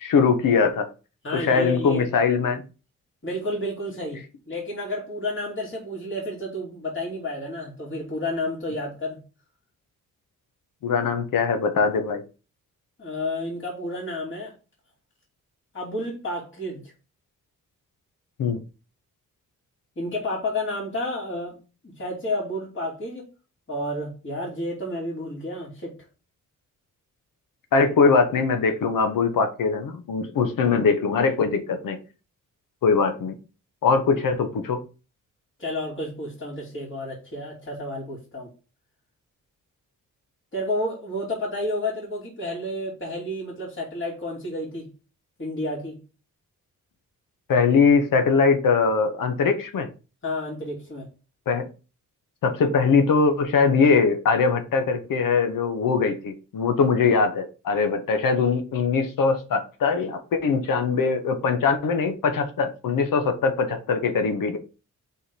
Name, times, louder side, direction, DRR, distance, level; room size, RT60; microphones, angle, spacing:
voice 1, 0.0-0.9 1.3-2.6 10.8-12.2 18.4-18.6 27.7-32.0 32.8-33.4 33.8-34.8 47.5-49.9 51.5-51.7 52.4-64.6, left 5 dB, 80° left, 7 dB, 1.1 m, -21 dB
voice 2, 1.2-2.0 3.2-9.2 13.0-14.5 15.7-16.8 20.0-21.6 21.8-23.3 23.7-25.9 30.6-30.8 35.6-38.5 40.5-44.9 45.4-46.0 50.2-51.1, left 1 dB, 35° left, -3 dB, 2.8 m, -30 dB
4.8 x 4.3 x 5.2 m, 0.32 s
cardioid pair, 100°, 32 cm